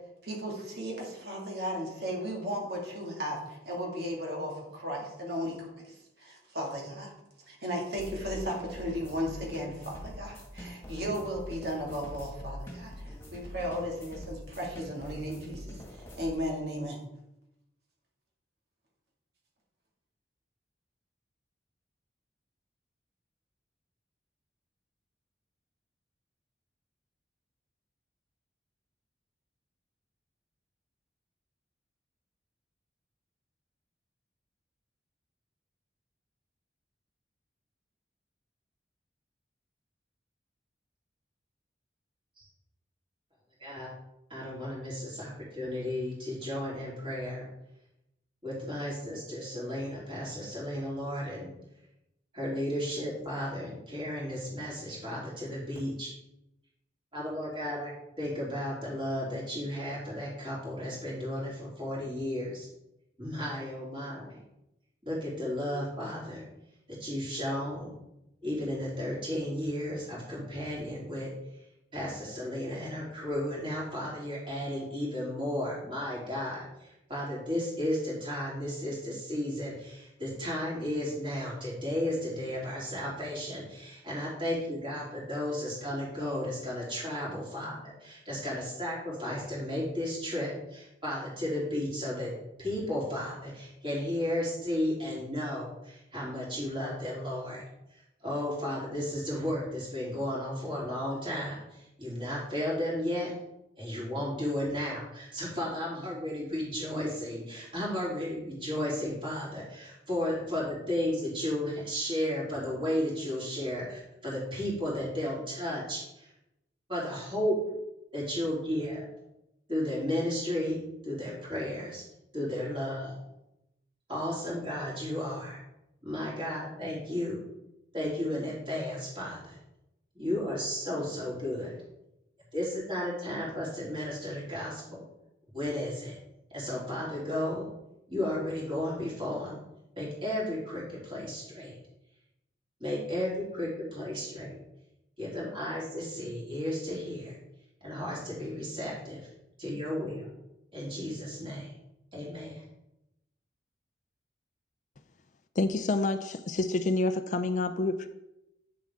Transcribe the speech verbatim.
people see us, Father God, and say, we want what you have, and we'll be able to offer Christ and only Christ, Father God. And I thank you for this opportunity once again, Father God. Your will be done above all, Father God. We pray all this in your son's precious and holy name, Jesus. Amen and amen. God, I don't want to miss this opportunity to join in prayer with my sister Selena, Pastor Selena Lord, and her leadership, Father, and carrying this message, Father, to the beach. Father, Lord God, I think about the love that you have for that couple that's been doing it for forty years. My, oh my. Look at the love, Father, that you've shown, even in the thirteen years of companion with Pastor Selena and her crew. And now, Father, you're adding even more. My God. Father, this is the time. This is the season. The time is now. Today is the day of our salvation. And I thank you, God, for those that's going to go, that's going to travel, Father, that's going to sacrifice to make this trip, Father, to the beach so that people, Father, can hear, see, and know how much you love them, Lord. Oh, Father, this is the work that's been going on for a long time. You've not failed them yet, and you won't do it now. So, Father, I'm already rejoicing. I'm already rejoicing, Father, for, for the things that you'll share, for the way that you'll share, for the people that they'll touch, for the hope that you'll give through their ministry, through their prayers, through their love. Awesome God you are. My God, thank you. Thank you in advance, Father. You are so, so good. If this is not a time for us to minister the gospel, when is it? And so, Father, go. You already going before them. Make every crooked place straight. Make every crooked place straight. Give them eyes to see, ears to hear, and hearts to be receptive to your will. In Jesus' name, amen. Thank you so much, Sister Janira, for coming up. We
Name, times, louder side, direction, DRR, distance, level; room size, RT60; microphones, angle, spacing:
voice 1, 0.2-7.1 7.5-17.0, equal, 65° right, -1 dB, 2.3 m, -35 dB
sound 1, 8.0-16.3, left 1 dB, 15° left, 1.9 m, -44 dB
voice 2, 43.6-43.9 44.3-47.5 48.4-51.5 52.3-56.1 57.1-57.9 58.2-62.7 63.2-64.4 65.0-66.4 66.9-67.9 68.4-71.3 71.9-97.6 97.9-103.3 103.8-116.3 116.9-117.6 118.1-119.1 119.7-120.8 121.0-122.0 122.3-123.2 124.1-125.6 126.0-127.4 127.9-129.6 130.1-131.7 132.5-135.0 135.5-136.2 136.5-137.6 138.1-139.6 140.0-141.7 142.8-144.6 145.2-147.4 147.8-149.3 149.6-150.3 150.7-151.7 152.1-152.6, left 1 dB, 30° right, -6 dB, 3.4 m, -34 dB
voice 3, 155.6-158.1, left 2 dB, 45° left, 11 dB, 0.4 m, -28 dB
8.6 x 7.4 x 3.6 m, 0.88 s
head